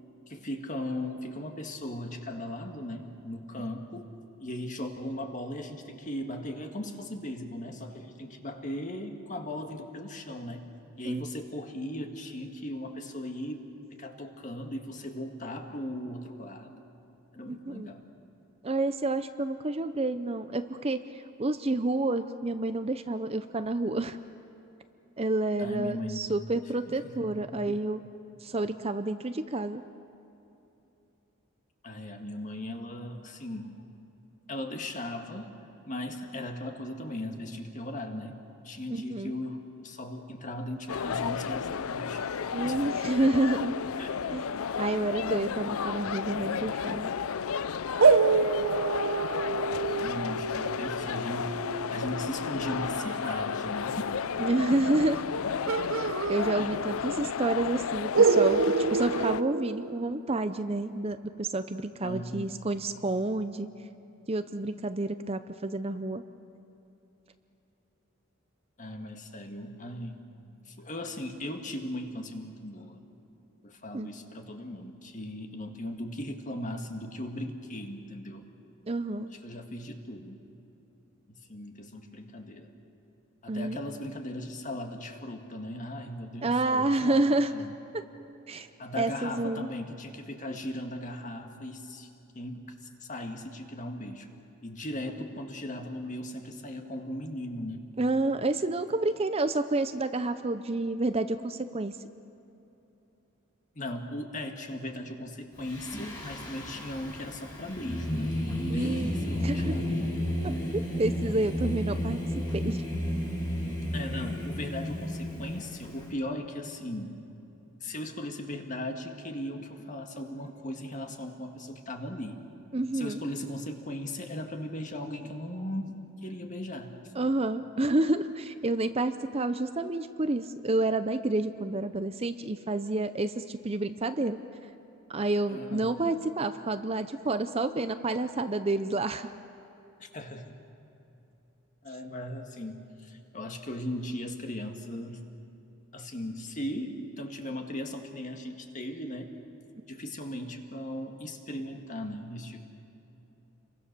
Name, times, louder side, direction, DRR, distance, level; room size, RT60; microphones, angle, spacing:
voice 1, 0.3-4.1 4.4-10.6 11.0-16.8 17.3-18.1 25.6-26.3 26.9-27.9 31.8-33.8 34.5-35.5 35.9-38.4 38.6-42.2 42.6-42.8 44.0-44.2 50.0-51.5 51.9-54.2 54.7-54.9 55.8-55.9 56.6-56.8 62.0-62.5 68.8-70.2 70.7-73.0 73.6-78.4 79.4-80.5 81.3-82.7 83.4-87.7 88.8-92.1 92.4-94.3 94.6-97.9 103.8-110.3 113.9-117.2 117.8-122.4 122.9-127.1 135.5-135.9 140.0-140.6 141.8-145.2 145.9-149.3 149.9-152.6, left 1 dB, 35° left, 4 dB, 1.9 m, -38 dB
voice 2, 17.5-17.9 18.6-24.2 25.2-28.0 28.4-29.8 38.9-39.4 42.5-43.7 44.3-44.4 44.8-47.1 54.4-55.2 56.3-63.7 64.3-66.2 73.9-74.1 78.9-79.3 83.5-83.8 86.4-87.5 88.5-88.7 89.0-89.7 98.0-102.0 108.7-109.7 111.0-112.2 112.5-112.8 122.7-123.2 127.1-134.4 135.1-139.3, right 2 dB, 30° right, 10 dB, 0.6 m, -29 dB
sound 1, 40.9-59.4, left 6 dB, 85° left, 0.5 m, -33 dB
Distant howling pupper, 48.0-53.4 55.7-57.1 57.4-57.5 58.1-60.3, right 4 dB, 75° right, 0.9 m, -27 dB
Singing, 105.6-116.0, equal, 20° left, 5.4 m, -32 dB
29.5 x 23.5 x 6.9 m, 2.9 s
head